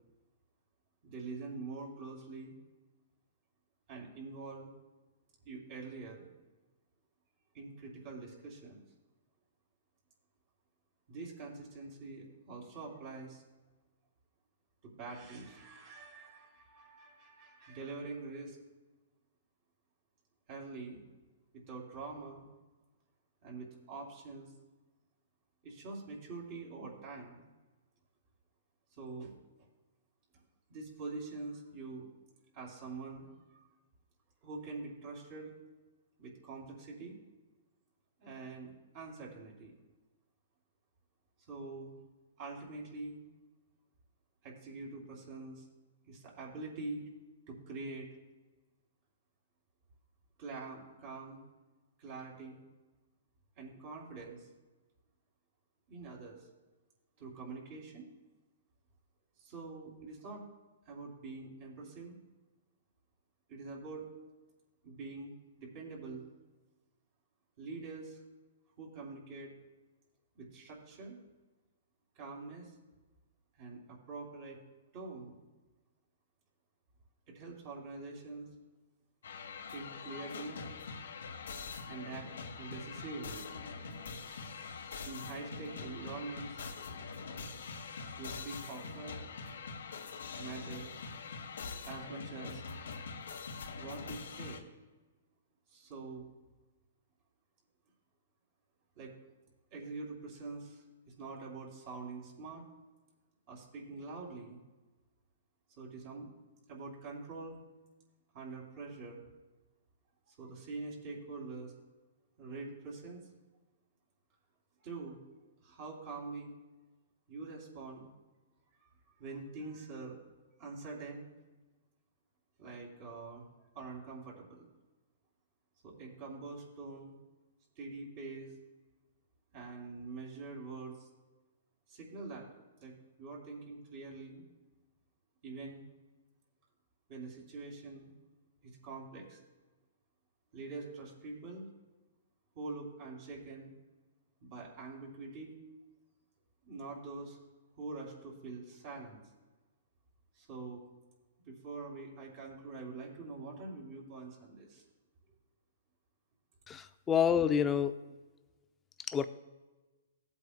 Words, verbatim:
They listen more closely and involve you earlier in critical discussions. This consistency also applies to bad teams, delivering risk early without drama and with options. It shows maturity over time. So, this positions you as someone who can be trusted with complexity and uncertainty. So, ultimately, executive presence is the ability to create cla- calm, clarity, and confidence in others through communication. So, it is not about being impressive, it is about being dependable leaders who communicate with structure, calmness, and appropriate tone. It helps organizations think clearly and act decisively. In high-stake environments, your speak often matters as much as what you say. So, like executive presence is not about sounding smart or speaking loudly. So it is um, about control under pressure. So the senior stakeholders read presence through how calmly you respond when things are uncertain, like uh, or uncomfortable. So a composed tone, steady pace, and measured words signal that like you are thinking clearly even when the situation is complex. Leaders trust people who look unshaken by ambiguity, not those who rush to fill silence. So, before we, I conclude, I would like to know what are your viewpoints on this? Well, you know, what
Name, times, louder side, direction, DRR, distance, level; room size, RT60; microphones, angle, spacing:
voice 1, 1.0-2.5 3.9-4.7 5.4-6.3 7.5-8.8 11.1-13.4 14.8-18.6 20.5-21.0 21.5-22.5 23.4-24.5 25.6-27.4 29.0-29.3 30.7-32.1 32.5-33.6 34.4-35.5 36.2-37.2 38.2-39.7 41.5-41.9 42.4-43.2 44.4-45.6 46.0-47.1 47.5-48.1 50.4-51.4 52.0-52.6 53.6-54.5 55.9-56.5 57.2-58.1 59.4-60.4 60.8-62.2 63.5-64.1 64.8-66.2 67.6-68.2 68.8-69.5 70.3-71.2 72.1-72.7 73.6-74.6 74.9-75.4 77.3-78.5 79.7-80.6 81.9-82.3 82.6-83.5 85.0-86.6 88.2-89.2 90.4-90.9 91.8-92.6 93.8-94.7 95.7-96.3 99.0-99.1 99.7-102.6 103.5-104.6 105.8-106.3 106.7-107.6 108.3-109.2 110.3-111.7 112.4-113.2 114.8-115.2 115.6-116.5 117.3-118.1 118.8-118.9 119.2-120.2 120.6-121.2 122.6-123.4 123.7-124.7 125.8-127.1 127.8-128.5 129.5-131.1 131.9-132.5 132.8-134.4 135.4-135.8 137.1-138.1 138.6-139.4 140.5-141.7 142.5-143.7 144.4-145.6 146.7-147.4 147.8-149.2 150.3-150.8 151.4-154.8, right 3 dB, 45° right, -3 dB, 3.1 m, -45 dB
sound 1, 79.2-94.6, left 5 dB, 80° left, 1.2 m, -44 dB
voice 2, 156.7-158.0 159.1-159.2, left 8 dB, 15° left, 10 dB, 0.5 m, -28 dB
17.0 x 8.0 x 2.2 m, 1.2 s
hypercardioid pair, 150°, 0 cm